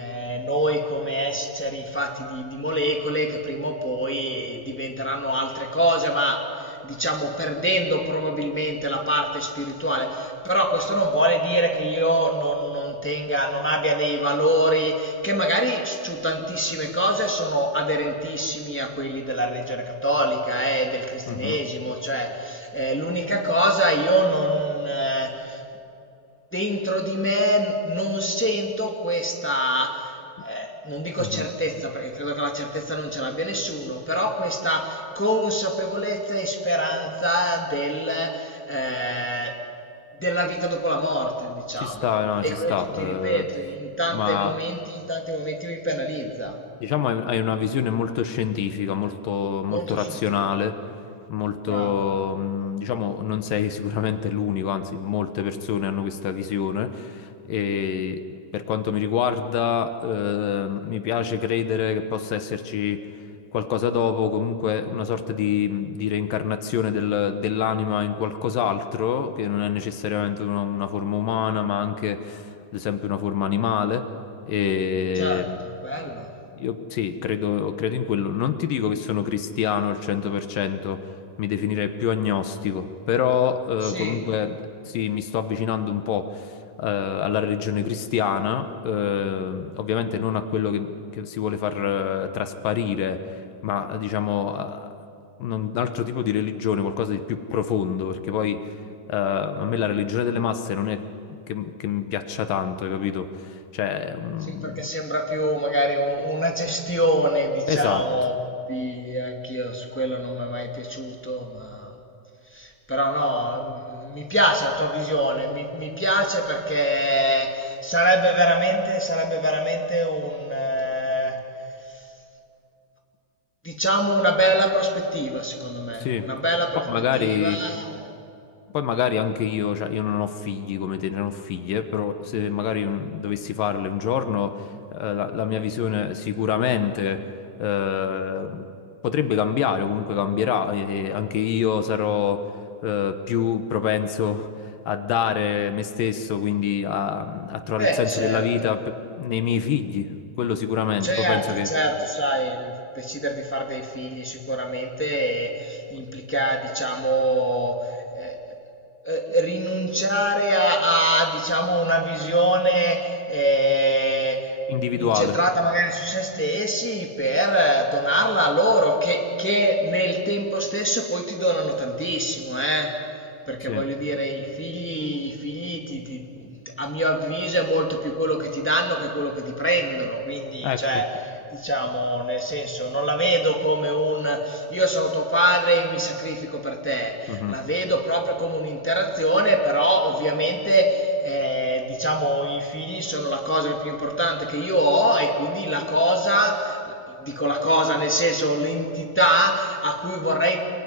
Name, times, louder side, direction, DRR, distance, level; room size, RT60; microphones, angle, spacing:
voice 1, 0.0-25.6 26.5-30.1 30.4-39.5 40.2-42.1 42.4-46.5 49.7-50.1 51.7-52.0 75.1-75.4 75.8-76.3 83.8-84.2 104.5-108.3 108.7-111.9 112.5-121.4 123.6-126.8 127.1-128.1 147.8-148.4 151.0-157.7 158.1-158.4 159.0-164.5 164.9-172.9 173.5-181.0 181.5-196.9 197.2-200.6, equal, 5° left, 1 dB, 1.6 m, -24 dB
voice 2, 21.3-21.6 31.2-31.5 41.8-43.5 44.1-44.6 46.8-50.8 51.3-58.2 58.5-63.0 63.5-74.1 74.5-75.7 76.5-81.0 81.4-84.6 84.9-86.5 86.8-94.9 95.4-98.6 99.1-101.0 101.5-104.9 107.7-108.0 126.0-126.3 126.9-127.6 128.7-137.2 137.6-138.7 139.0-142.5 142.8-144.5 144.9-150.1 150.4-151.7 164.7-165.4 173.7-173.8 180.6-181.0 187.3-187.6, left 8 dB, 75° left, 10 dB, 2.7 m, -26 dB
26.5 x 22.0 x 9.8 m, 2.5 s
omnidirectional pair, 4.1 m